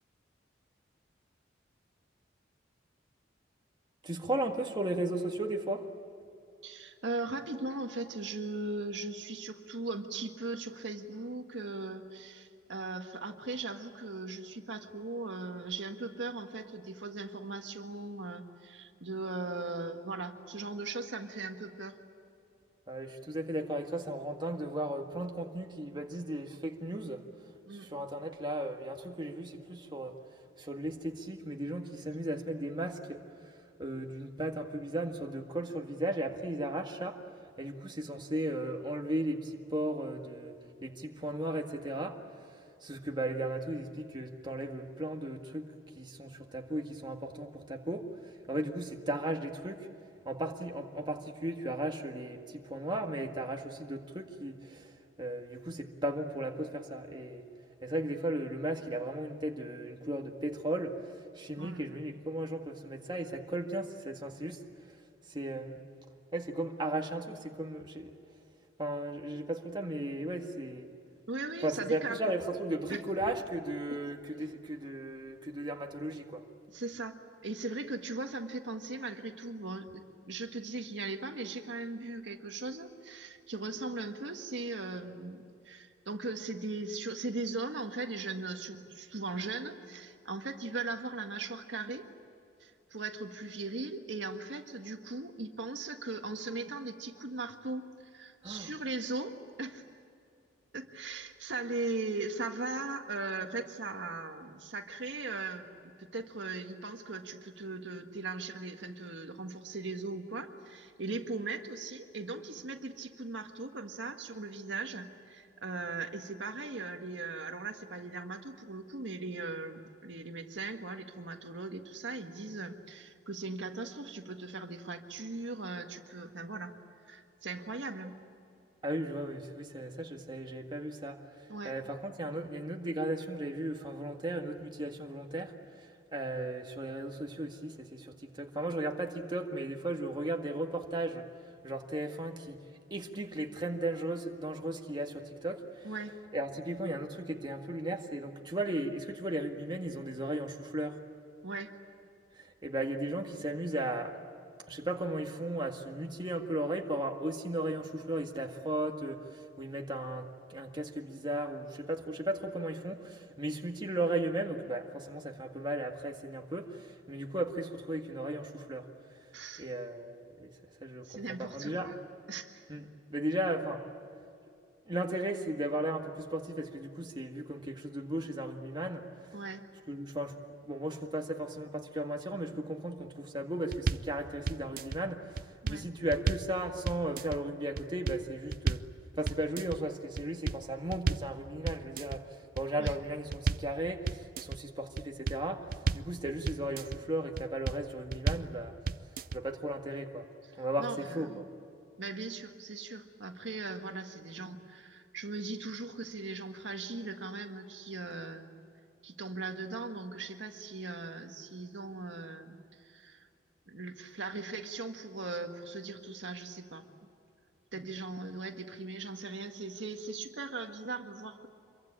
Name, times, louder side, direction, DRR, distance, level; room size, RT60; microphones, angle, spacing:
voice 1, 4.0-5.8 22.9-27.2 27.7-30.2 30.6-37.2 37.6-40.5 40.8-42.2 42.5-45.7 46.0-49.9 50.3-57.4 57.8-64.6 65.3-65.8 66.3-68.1 68.8-70.9 71.6-76.5 98.4-98.7 128.8-131.2 131.6-141.3 141.6-142.6 142.9-145.9 146.3-151.0 152.3-154.2 154.7-168.9 169.6-170.5 170.8-171.9 172.7-172.9 173.1-173.8 174.9-179.0 179.9-180.3 180.6-188.8 189.1-195.7 195.9-198.7 199.3-200.3 200.6-201.3, right 1 dB, 25° right, 2 dB, 1.8 m, -36 dB
voice 2, 6.6-22.0 27.7-27.9 61.6-61.8 71.3-72.2 72.9-73.0 74.1-74.2 76.7-92.1 92.6-99.8 100.7-126.7 127.1-128.2 131.5-131.7 145.8-146.1 151.4-151.7 169.3-169.7 171.0-172.0 172.3-172.7 179.3-179.6 185.6-185.9 192.8-192.9 200.6-201.4 202.0-208.5 209.0-213.3 213.7-216.8 217.7-221.5, right 3 dB, 85° right, 5 dB, 1.7 m, -39 dB
sound 1, 183.7-184.1 184.5-185.0 185.4-186.5 186.9-187.4 187.8-188.2 188.5-188.9 189.3-189.8 190.2-191.3 191.7-192.2 192.6-193.7 194.1-194.6 195.0-196.1 196.5-197.0 197.4-197.8 198.1-198.5 198.9-199.4, right 3 dB, 50° right, 0.5 m, -33 dB
27.0 x 23.0 x 8.8 m, 2.5 s
head